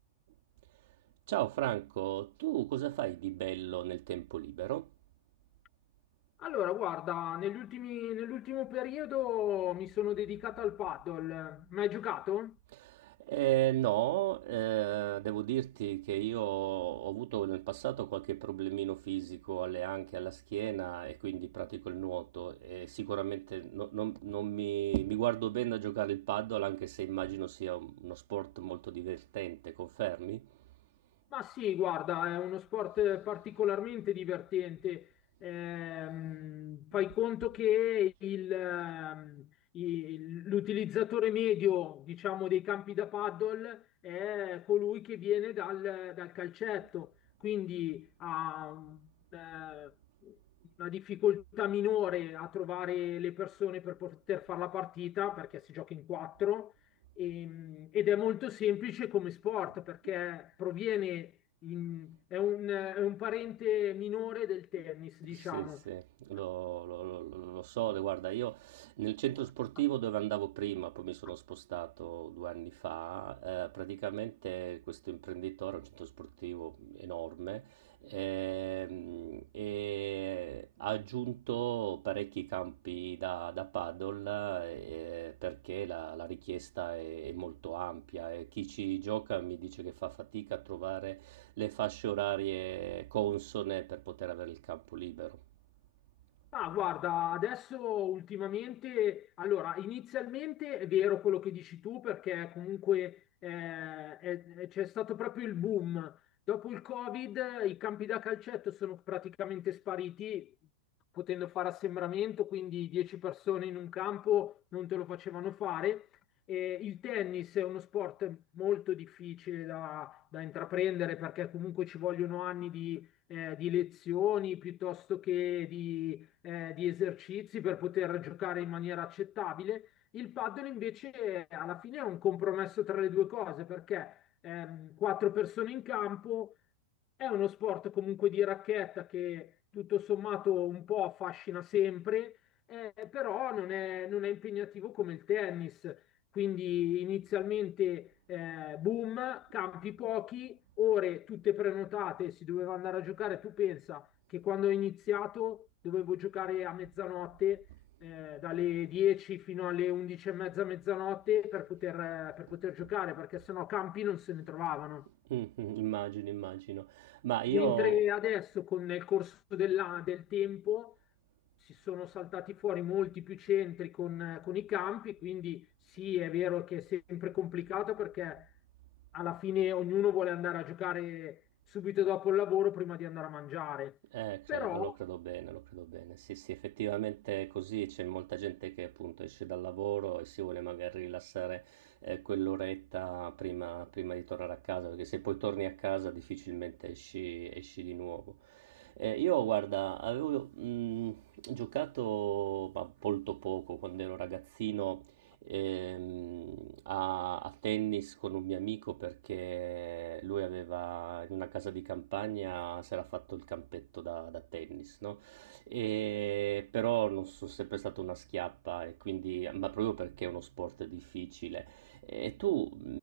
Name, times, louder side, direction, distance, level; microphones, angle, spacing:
voice 1, 1.3-4.9 12.7-30.6 65.3-95.4 165.3-168.0 184.1-223.0, right 15 dB, 45° right, 2.7 m, -36 dB
voice 2, 6.4-12.5 31.3-35.1 35.4-39.5 39.7-47.1 47.4-49.9 50.2-50.3 50.8-56.7 57.2-61.3 61.6-65.8 96.5-106.2 106.5-110.5 111.1-116.1 116.5-129.9 130.1-136.5 137.2-142.4 142.7-146.0 146.3-154.1 154.3-157.6 158.0-165.1 167.5-170.9 171.9-175.7 175.9-178.5 179.1-181.4 181.7-184.0 184.5-184.9, left 12 dB, 20° left, 1.3 m, -34 dB
supercardioid pair, 180°, 0 cm